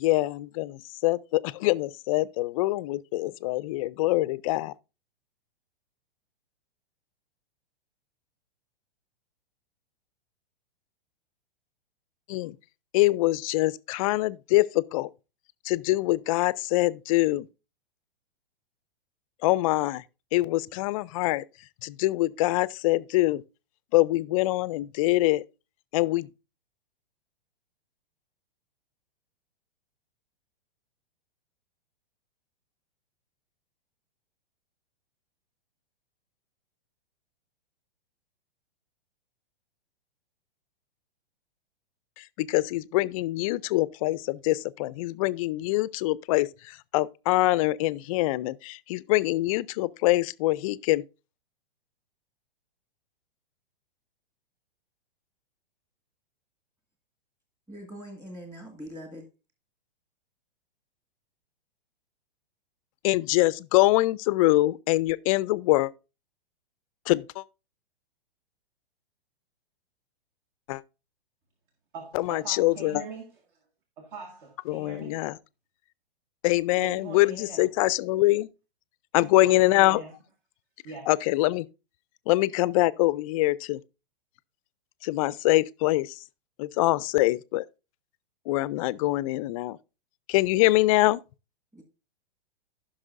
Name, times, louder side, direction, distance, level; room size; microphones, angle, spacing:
voice 1, 0.0-4.7 12.3-12.5 12.9-15.1 15.7-17.5 19.4-20.0 20.3-21.4 21.8-23.4 23.9-25.4 25.9-26.3 42.4-46.5 46.9-51.0 63.0-65.9 67.1-67.4 70.7-70.8 72.2-72.9 74.7-75.3 76.4-78.5 79.1-80.0 81.1-81.7 82.3-83.8 85.0-86.1 86.6-87.6 88.5-89.8 90.3-91.2, left 18 dB, 35° left, 0.4 m, -24 dB
voice 2, 57.7-59.3 91.7-91.8, equal, 10° right, 1.7 m, -42 dB
voice 3, 71.9-73.6 74.0-75.2 76.8-77.7 79.2-80.2 80.8-81.1, right 4 dB, 55° right, 1.9 m, -42 dB
15.0 x 6.0 x 2.5 m
hypercardioid pair, 120°, 30 cm